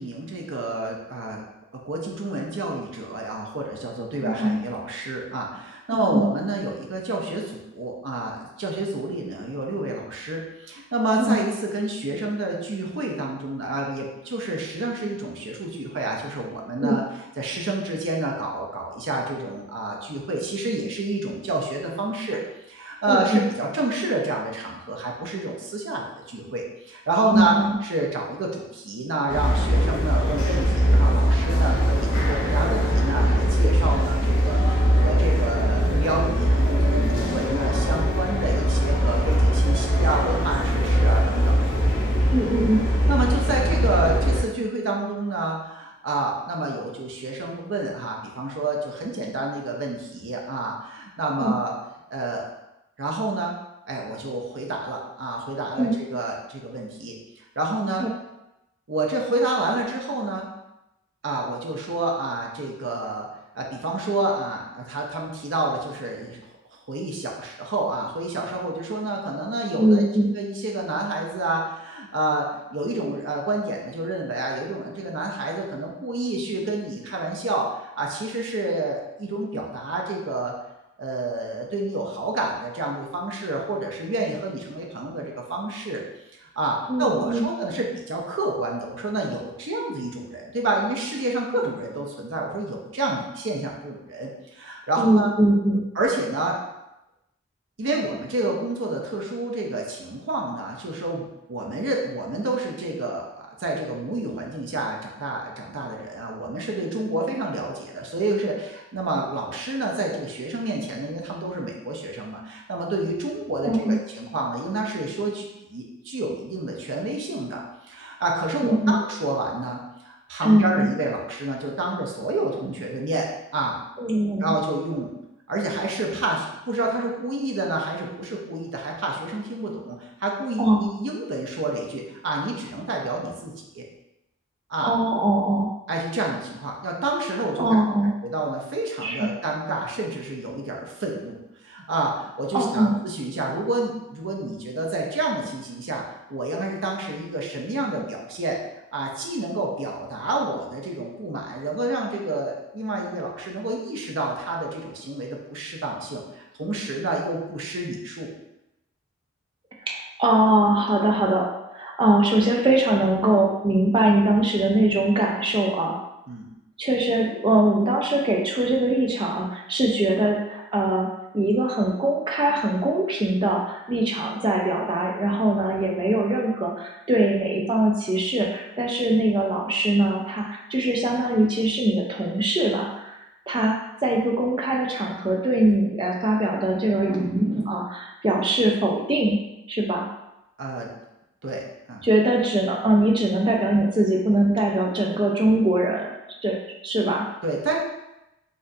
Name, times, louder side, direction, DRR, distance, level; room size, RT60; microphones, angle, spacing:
voice 1, 0.0-1.4 1.8-17.0 17.4-22.4 22.7-41.6 43.1-51.8 52.1-52.4 53.0-53.6 53.9-57.2 57.6-58.1 58.9-60.5 61.2-63.3 63.5-66.4 66.9-70.0 70.3-80.5 81.0-86.0 86.4-95.3 95.9-96.6 97.8-119.8 120.0-123.8 124.4-125.1 125.5-133.8 134.7-134.9 135.9-137.8 138.2-141.4 141.6-148.6 148.9-158.3 166.3-166.5 190.6-190.9 191.4-192.0 197.4-197.8, right 2 dB, 75° right, 0 dB, 0.7 m, -28 dB
voice 2, 4.2-4.6 5.9-6.2 11.2-11.4 16.8-17.0 23.1-23.4 27.3-27.8 42.3-42.8 51.4-51.5 55.8-56.0 58.0-58.1 69.8-70.3 86.9-87.5 95.0-95.8 113.6-114.0 118.6-118.9 120.4-120.9 124.0-124.5 130.6-130.8 134.8-135.7 137.6-138.1 139.0-139.3 142.5-142.9 159.9-166.0 166.8-171.1 171.3-183.2 183.5-183.8 184.0-189.4 189.7-190.1 192.0-196.1 196.4-196.6 196.8-197.2, right 1 dB, 25° right, 0 dB, 0.4 m, -22 dB
sound 1, 29.3-44.4, equal, 80° left, 1.0 m, -21 dB
4.2 x 2.5 x 2.6 m, 0.88 s
head